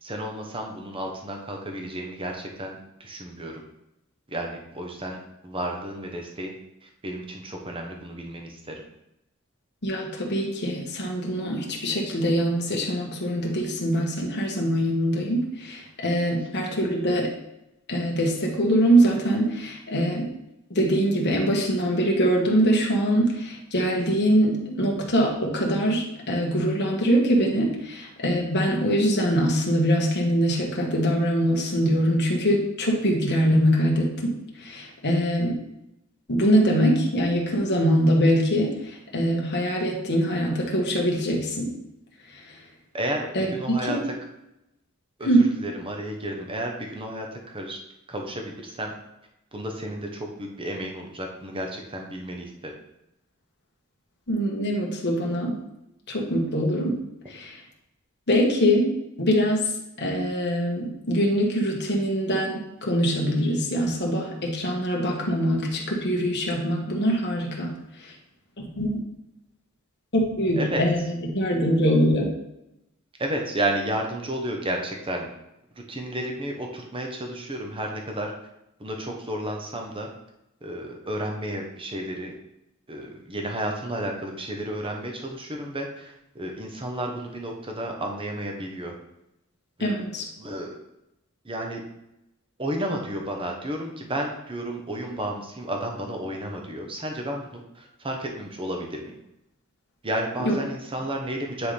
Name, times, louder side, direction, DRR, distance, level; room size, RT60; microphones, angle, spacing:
voice 1, 0.0-3.6 4.3-6.6 6.8-8.8 42.9-44.0 45.2-47.8 48.1-48.9 49.5-52.7 70.6-70.8 73.2-75.3 75.8-78.3 78.8-80.1 80.6-82.3 82.9-88.9 89.8-89.9 90.4-90.8 91.4-91.8 92.6-99.2 100.0-101.7, right 1 dB, 25° right, 2 dB, 1.0 m, -32 dB
voice 2, 9.8-17.3 17.9-20.3 20.7-35.6 36.3-41.7 42.3-42.6 43.3-43.5 43.9-44.0 45.3-45.5 54.3-55.5 56.1-57.0 57.3-57.6 58.3-58.9 59.2-59.7 60.0-67.7 68.0-68.1 68.6-69.0 70.1-71.0 71.3-72.3 89.8-90.2 100.4-100.5, equal, 50° left, -1 dB, 1.5 m, -23 dB
9.5 x 3.9 x 3.4 m, 0.87 s
head